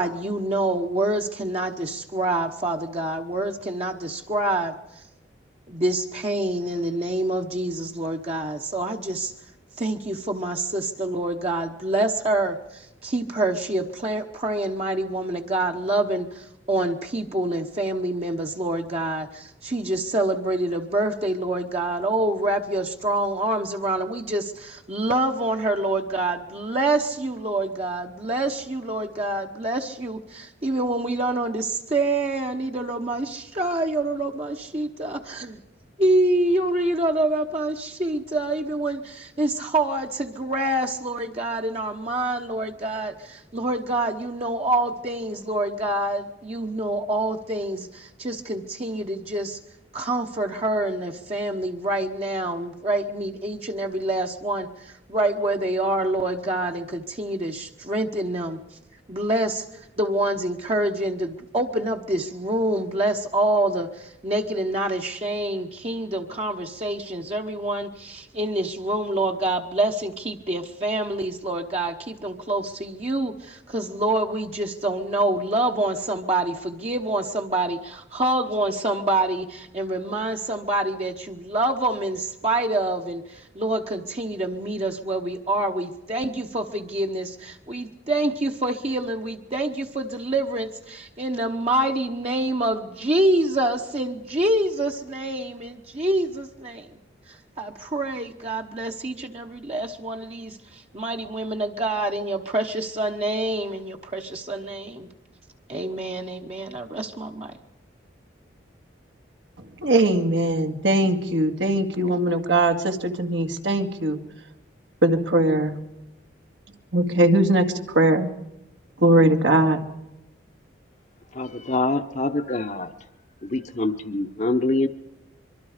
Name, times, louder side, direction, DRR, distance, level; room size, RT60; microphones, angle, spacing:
voice 1, 0.0-5.0 5.7-9.3 9.8-35.6 36.0-49.6 49.9-58.8 59.1-96.9 97.3-105.1 105.7-107.6, right 1 dB, 30° right, 2 dB, 1.1 m, -26 dB
voice 2, 109.8-114.2 115.0-115.8 116.9-118.3 119.0-119.8, right 1 dB, 75° right, 5 dB, 2.2 m, -20 dB
voice 3, 121.3-122.9 123.4-124.9, left 2 dB, 40° left, 7 dB, 0.9 m, -25 dB
25.0 x 23.5 x 5.1 m, 0.90 s
head